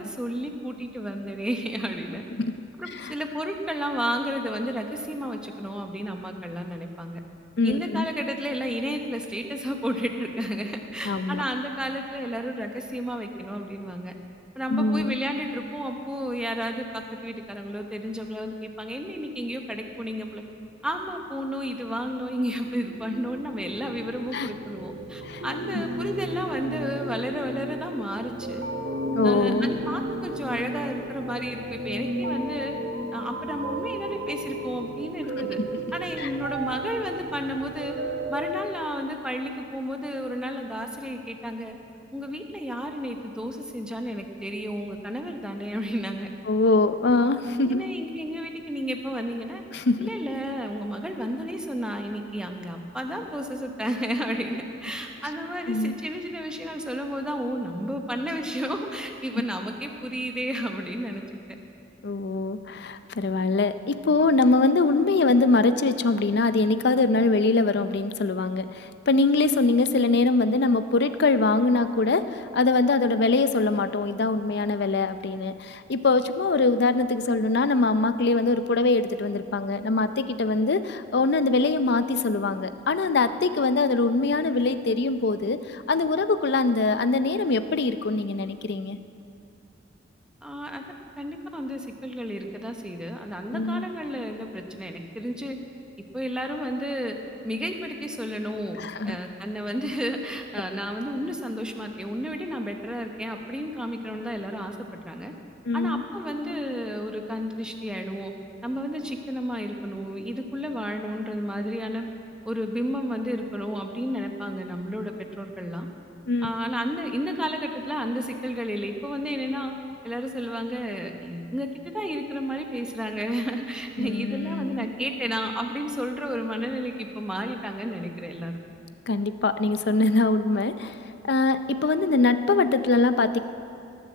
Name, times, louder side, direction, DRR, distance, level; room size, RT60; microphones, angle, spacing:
voice 1, 0.0-2.2 2.8-7.2 7.6-14.1 14.6-20.4 20.8-28.6 29.2-32.8 33.1-35.6 35.9-37.9 38.3-41.8 42.1-46.3 47.6-49.6 50.0-61.2 90.4-90.8 91.2-95.6 96.1-97.2 97.4-98.8 99.0-105.3 105.7-108.3 108.6-112.1 112.5-115.9 116.4-119.7 120.0-128.6, equal, 5° right, 3 dB, 1.0 m, -32 dB
voice 2, 7.6-8.1 11.0-11.4 14.7-15.2 24.3-24.5 25.2-25.4 25.7-25.9 29.2-29.7 35.4-35.5 36.2-36.3 46.5-47.8 49.7-50.1 55.7-56.0 59.3-59.4 62.0-89.0 93.5-93.8 98.8-99.2 105.7-106.0 116.3-116.5 124.0-124.9 129.1-131.0 131.3-133.4, left 3 dB, 60° left, 12 dB, 0.5 m, -23 dB
sound 1, 22.5-38.5, right 1 dB, 60° right, 1.3 m, -33 dB
18.5 x 7.0 x 7.6 m, 2.6 s
head